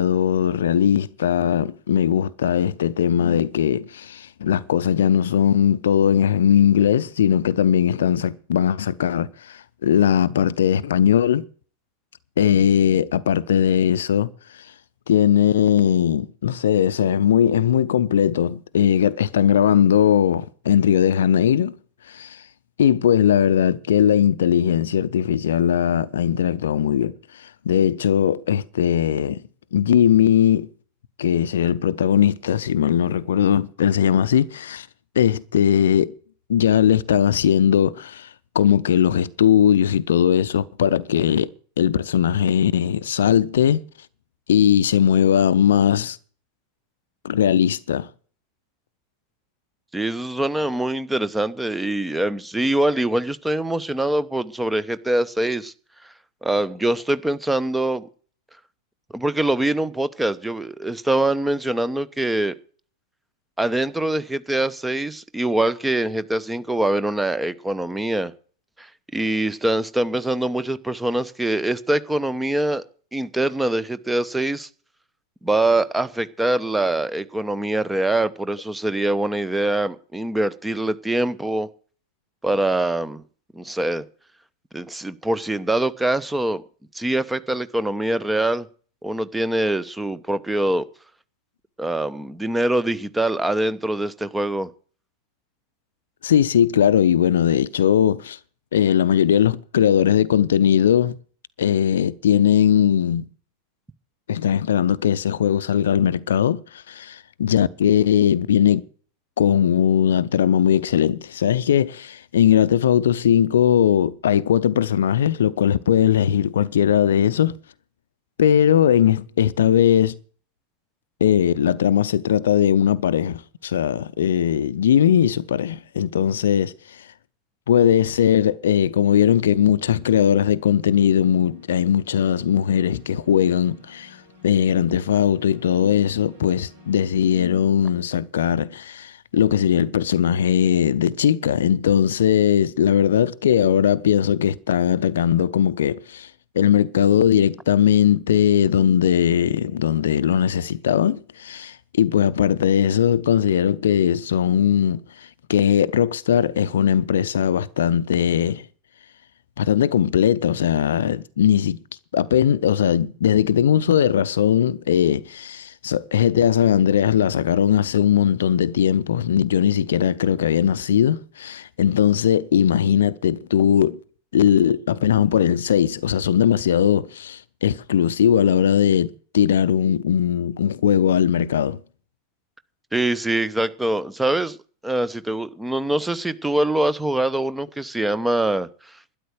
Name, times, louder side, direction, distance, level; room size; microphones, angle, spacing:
voice 1, 0.0-11.4 12.4-14.3 15.1-21.8 22.1-22.4 22.8-27.1 27.4-29.4 29.7-30.7 31.2-34.9 35.2-36.1 36.5-38.3 38.5-41.5 41.8-43.8 44.5-46.2 47.2-48.1 96.2-98.4 98.7-101.2 101.6-103.3 104.3-108.8 109.4-117.5 118.4-120.2 121.2-126.7 127.7-134.2 134.4-146.3 146.5-158.6 159.6-161.8 162.1-174.0 174.3-181.8, left 9 dB, 65° left, 0.6 m, -19 dB
voice 2, 49.9-55.7 56.4-58.1 59.1-62.6 63.6-68.3 68.8-68.9 69.1-72.8 73.1-74.7 75.4-81.7 82.4-83.2 83.5-84.0 84.7-86.6 86.9-88.7 89.0-90.8 91.8-94.7 182.9-184.6 184.8-188.7, right 1 dB, 5° right, 0.9 m, -23 dB
sound 1, 123.6-124.0 129.9-137.7, left 2 dB, 80° right, 7.0 m, -52 dB
12.5 x 10.5 x 6.2 m
figure-of-eight pair, 90°, 0 cm